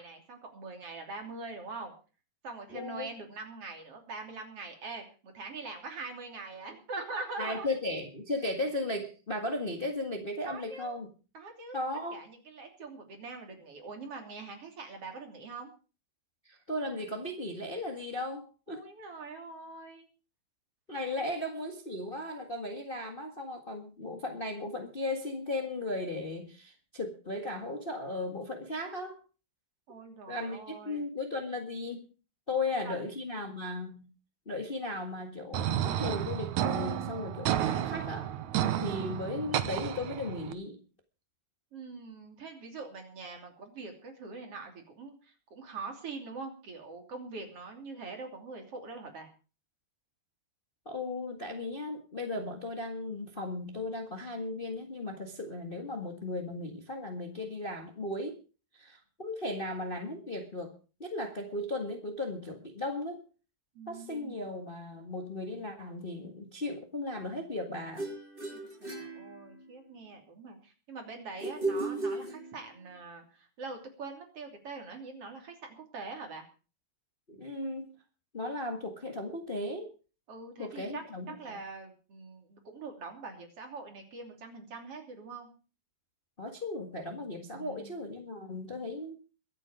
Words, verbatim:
Này, xong cộng mười ngày là ba mươi, đúng không? Xong rồi thêm Noel được năm ngày nữa, ba mươi lăm ngày. Ê, một tháng đi làm có hai mươi ngày à? À, chưa kể chưa kể Tết dương lịch, bà có được nghỉ Tết dương lịch với Tết âm Có lịch chứ, không? có chứ, tất Đó, cả những cái lễ chung của Việt Nam là được nghỉ. Ủa nhưng mà nhà hàng khách sạn là bà có được nghỉ không? tôi làm gì có biết nghỉ lễ là gì đâu. Ôi trời ơi. Ngày lễ đâu muốn xỉu á, là còn phải đi làm á, xong rồi còn bộ phận này bộ phận kia xin thêm người để trực với cả hỗ trợ ở bộ phận khác á. Ôi trời Làm gì biết ơi. cuối tuần là gì. Tôi à đợi khi nào mà đợi khi nào mà kiểu hết mùa du lịch rồi, xong rồi kiểu khách á, thì mới lúc đấy thì tôi mới được nghỉ. Ừm, thế ví dụ mà nhà mà có việc các thứ này nọ thì cũng cũng khó xin đúng không? Kiểu công việc nó như thế đâu có người phụ đâu hả bà? Ồ, tại vì nhá, bây giờ bọn tôi đang phòng tôi đang có hai nhân viên nhé, nhưng mà thật sự là nếu mà một người mà nghỉ phát là người kia đi làm đuối, không thể nào mà làm hết việc được, nhất là cái cuối tuần ấy, cuối tuần kiểu bị đông ấy, phát sinh Ừm. nhiều mà một người đi làm thì chịu không làm được hết việc bà. Ôi trời ơi, khiếp nghe đúng mà. Nhưng mà bên đấy á, nó nó là khách sạn à, lâu rồi tôi quên mất tiêu cái tên của nó, hình như nó là khách sạn quốc tế hả bà? Ừm, nó làm thuộc hệ thống quốc tế, Ừ thế thuộc thì cái hệ chắc thống chắc của là ừm, cũng được đóng bảo hiểm xã hội này kia một trăm phần trăm hết rồi đúng không? có chứ, phải đóng bảo hiểm xã hội chứ, Ừm. nhưng mà tôi thấy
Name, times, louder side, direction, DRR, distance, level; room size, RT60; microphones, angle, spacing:
voice 1, 0.0-1.9 2.4-7.7 10.4-11.0 11.3-11.8 12.1-15.7 18.7-20.1 21.2-21.4 29.9-31.1 32.6-33.1 41.7-49.3 63.8-64.4 68.5-76.4 80.3-81.0 81.4-85.5 87.4-87.9, right 3 dB, 40° right, 3 dB, 3.7 m, -43 dB
voice 2, 2.7-3.1 7.4-11.1 11.7-12.2 16.4-18.8 20.9-29.2 30.3-32.1 32.5-34.1 34.4-38.3 38.8-40.8 50.8-58.4 58.7-60.7 61.0-63.2 63.9-68.1 77.3-77.9 78.3-79.9 80.6-81.6 86.4-89.2, left 2 dB, 80° left, 3 dB, 0.5 m, -36 dB
sound 1, 35.5-40.5, right 11 dB, 70° right, 1.8 m, -31 dB
sound 2, 68.0-69.9 71.4-72.9, right 2 dB, 15° right, 5.7 m, -36 dB
22.5 x 8.5 x 4.9 m, 0.36 s
omnidirectional pair, 4.3 m